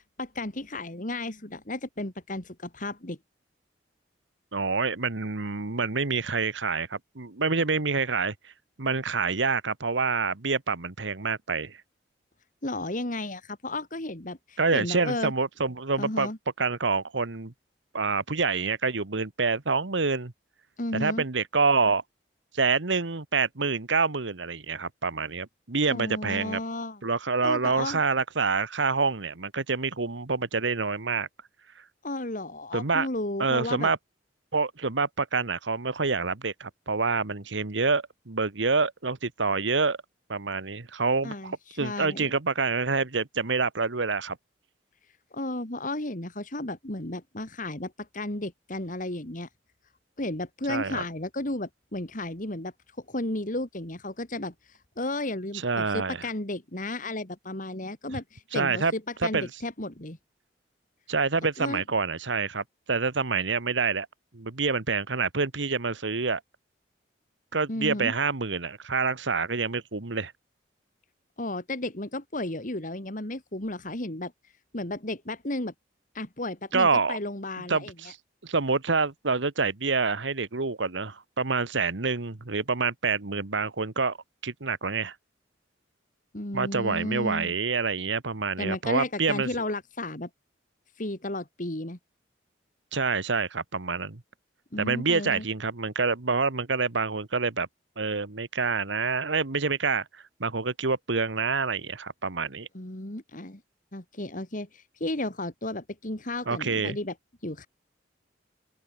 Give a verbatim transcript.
ประกันที่ขายง่ายสุดอะน่าจะเป็นประกันสุขภาพเด็กอ๋อมันมันไม่มีใครขายครับไม่ไม่ใช่ไม่มีใครขายมันขายยากครับเพราะว่าเบี้ยปรับมันแพงมากไปหรอยังไงอะคะเพราะอ้อก็เห็นแบบก็อย่างเช่นเห็นแบบเออสมมติสมมติสมมติปอือฮะระประกันของคนอ่าผู้ใหญ่เนี้ยก็อยู่หมื่นแปดสองหมื่นแต่ถ้าอือฮะเป็นเด็กก็แสนหนึ่งแปดหมื่นเก้าหมื่นอะไรอย่างเงี้ยครับประมาณนี้ครับเบี้ยอ๋มันจะแพงครับอแล้วเราเราเออแต่อ้อค่ารักษาค่าห้องเนี่ยมันก็จะไม่คุ้มเพราะมันจะได้น้อยมาก อ้อหรออ้อส่วนมากเพิ่งรู้เออเพราะว่าแบบส่วนมากเพราะส่วนมากประกันอ่ะเขาไม่ค่อยอยากรับเด็กครับเพราะว่ามันเคลมเยอะเบิกเยอะโรคติดต่อเยอะประมาณนี้เขาอ่าเขาส่วนใช่ เอาจริงก็ประกันก็แทบจะจะไม่รับแล้วด้วยแหละครับเออเพราะอ้อเห็นนะเขาชอบแบบเหมือนแบบมาขายแบบประกันเด็กกันอะไรอย่างเงี้ยเห็นแบบเพื่อใช่ครับนขายแล้วก็ดูแบบเหมือนขายดีเหมือนแบบคนมีลูกอย่างเงี้ยเขาก็จะแบบเอออย่าลืมใช่แบบซื้อประกันเด็กนะอะไรแบบประมาณเนี้ยก็แบบเห็ใช่ถ้านเขาซื้อประกัถ้าเป็นนเด็กแทบหมดเลยใช่ถ้าเป็นสแล้วมัยก่อนอ่ะใช่ครับแต่ถ้าสมัยเนี้ยไม่ได้แล้วเบี้ยมันแพงขนาดเพื่อนพี่จะมาซื้ออ่ะก็อือฮึเบี้ยไปห้าหมื่นอ่ะค่ารักษาก็ยังไม่คุ้มเลย อ๋อแต่เด็กมันก็ป่วยเยอะอยู่แล้วอย่างเงี้ยมันไม่คุ้มเหรอคะเห็นแบบเหมือนแบบเด็กแป๊บหนึ่งแบบอ่ะป่วยแป๊บหนึ่ก็งก็ไปโรงพยาบาลแล้สมวอย่างเงี้ยสมมติถ้าเราจะจ่ายเบี้ยให้เด็กลูกก่อนเนอะประมาณแสนหนึ่งหรือประมาณแปดหมื่นบางคนก็คิดหนักแล้วไงอืว่าจะไหวไม่ไหวมอะไรอย่างเงี้ยประมาณแต่มันเนี้ยเพราะว่าก็แลกกับเบี้ยมันการที่เรารักษาแบบฟรีตลอดปีไหม ใช่ใช่ครับประมาณนั้นอืแต่เป็นเบี้ยมแต่จ่ายจริงครับมันก็เพราะว่ามันก็เลยบางคนก็เลยแบบเออไม่กล้านะไม่ไม่ใช่ไม่กล้าบางคนก็คิดว่าเปลืองนะอะไรอย่างเงี้ยครับประมาณนี้อืมอ่าโอเคโอเคพี่เดี๋ยวขอตัวแบบไปกินข้าวก่อนโอเคนะพอดีแบบหิว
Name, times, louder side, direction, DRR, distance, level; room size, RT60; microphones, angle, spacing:
voice 1, 0.0-3.2 12.6-15.3 16.0-16.4 20.8-21.2 25.9-27.0 27.4-28.0 32.0-33.9 41.2-42.3 45.3-49.5 50.2-60.2 61.6-61.8 67.7-68.1 71.4-74.3 74.7-75.7 76.1-78.1 86.3-87.6 88.6-90.3 91.0-92.0 94.7-95.4 102.7-103.6 103.9-107.1 107.4-107.7, left 2 dB, 45° left, 2.7 m, -33 dB
voice 2, 4.5-8.3 8.8-11.8 14.6-16.3 16.6-17.5 17.9-20.3 20.9-22.0 22.5-26.6 27.0-31.3 32.7-33.1 33.4-34.0 34.5-40.0 40.3-44.4 50.7-51.0 55.5-56.2 58.5-58.9 59.2-59.5 61.1-64.1 64.3-66.4 67.5-70.3 76.7-77.2 77.7-78.2 78.4-84.2 84.4-85.1 86.5-89.5 92.9-94.2 94.8-97.7 98.0-100.0 100.4-102.7 106.5-107.0, right 4 dB, 85° right, 1.4 m, -27 dB
open air
head